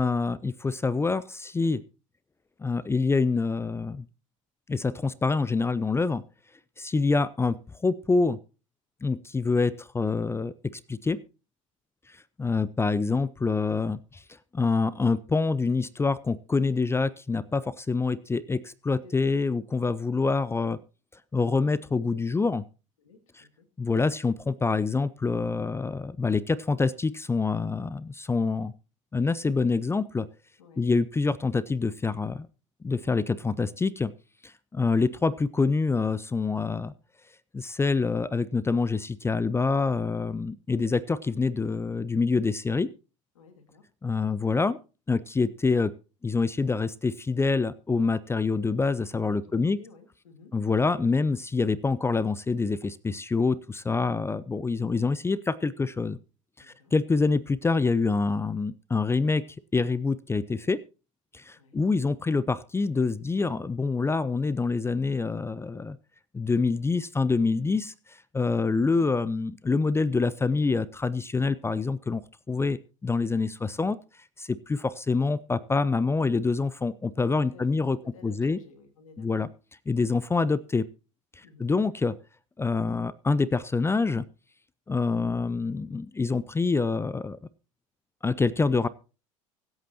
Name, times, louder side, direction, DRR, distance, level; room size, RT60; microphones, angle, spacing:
voice 1, 0.0-1.8 2.6-4.1 4.7-6.2 6.8-7.5 7.8-8.4 9.0-11.2 12.4-14.2 14.5-20.8 21.3-22.6 23.8-28.7 29.1-30.3 30.8-32.5 32.8-34.1 34.4-36.9 37.5-42.9 44.0-44.8 45.1-45.9 46.2-49.8 50.5-56.2 56.6-59.4 59.7-60.8 61.3-66.0 66.3-67.9 68.3-72.2 72.5-74.0 74.4-78.0 78.2-78.6 79.2-79.5 79.9-80.9 81.6-82.2 82.6-84.2 84.9-87.4 88.2-88.9, left 4 dB, 15° left, 20 dB, 0.5 m, -26 dB
voice 2, 23.0-23.7 30.6-30.9 43.3-43.8 49.3-50.5 56.6-56.9 61.6-61.8 77.5-77.6 77.9-79.5 81.4-81.7, left 4 dB, 75° left, 6 dB, 2.6 m, -54 dB
24.0 x 8.4 x 2.9 m, 0.33 s
hypercardioid pair, 70°, 17 cm